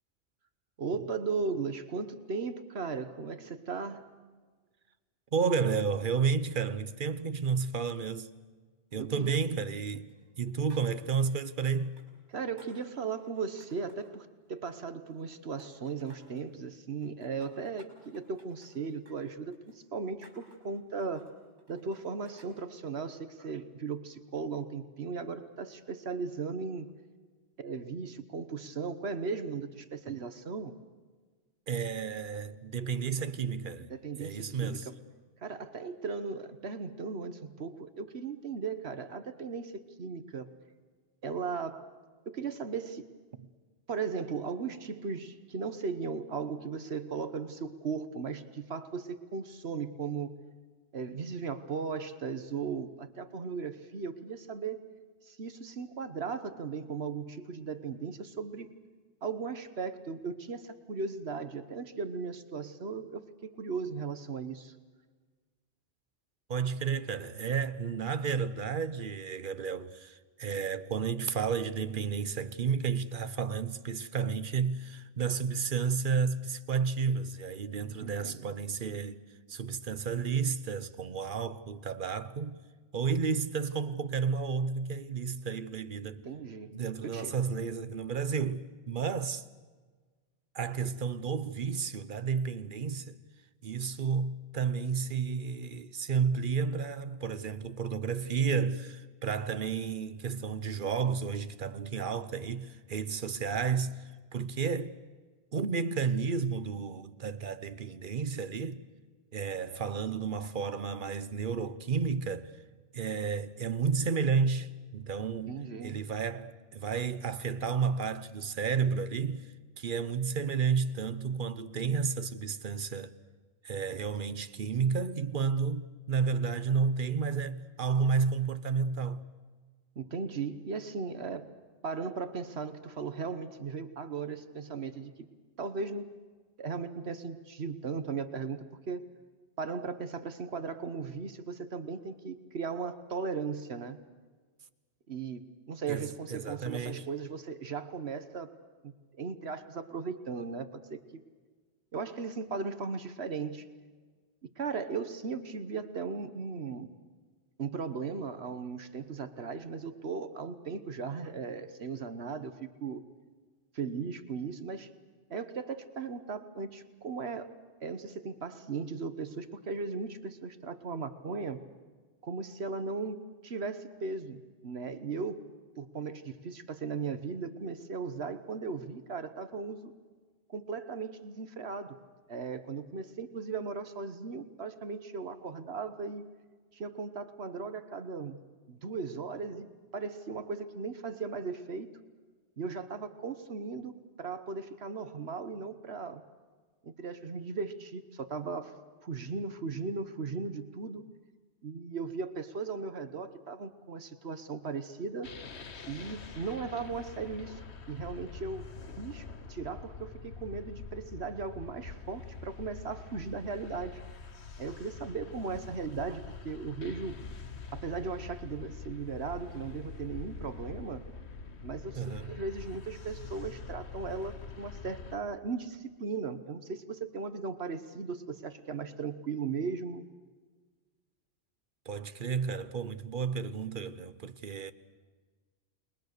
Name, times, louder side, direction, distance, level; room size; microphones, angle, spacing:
voice 1, 0.8-4.1 9.0-9.3 12.3-21.3 21.7-26.9 27.6-30.7 33.9-35.0 35.4-40.5 41.2-41.9 42.3-43.0 43.9-50.4 50.9-54.8 55.2-58.7 59.2-64.7 78.0-78.6 86.2-86.7 87.0-87.3 115.5-116.0 130.0-131.5 131.8-135.3 135.6-136.1 136.6-139.0 139.6-144.0 145.1-148.5 148.8-151.0 151.9-153.6 154.6-156.9 157.6-162.5 162.8-163.0 163.7-164.9 165.3-167.5 167.8-171.6 172.2-175.4 175.8-179.9 180.5-182.0 182.3-186.2 186.7-188.4 188.7-191.9 192.6-193.9 194.2-196.3 196.8-201.0 201.6-205.3 205.9-208.7 209.0-214.0 214.6-217.1 217.7-221.0 221.6-230.0, right 5 dB, 65° right, 1.4 m, -37 dB
voice 2, 5.3-8.3 8.9-10.1 10.4-12.0 30.1-30.2 31.7-33.9 34.2-34.9 66.5-79.2 79.5-82.6 82.9-86.3 86.7-89.4 90.5-93.2 93.6-104.9 105.5-108.8 109.3-112.6 112.9-123.1 123.6-129.2 145.9-147.1 221.9-222.4 231.9-234.7, right 6 dB, 50° right, 1.0 m, -32 dB
sound 1, 9.3-9.8 10.1-12.1 12.3-14.1 14.5-15.3 15.6-16.5 17.0-22.6, right 2 dB, 85° right, 6.1 m, -61 dB
sound 2, 205.2-225.2, left 5 dB, 70° left, 1.5 m, -45 dB
28.5 x 21.5 x 6.7 m
omnidirectional pair, 1.2 m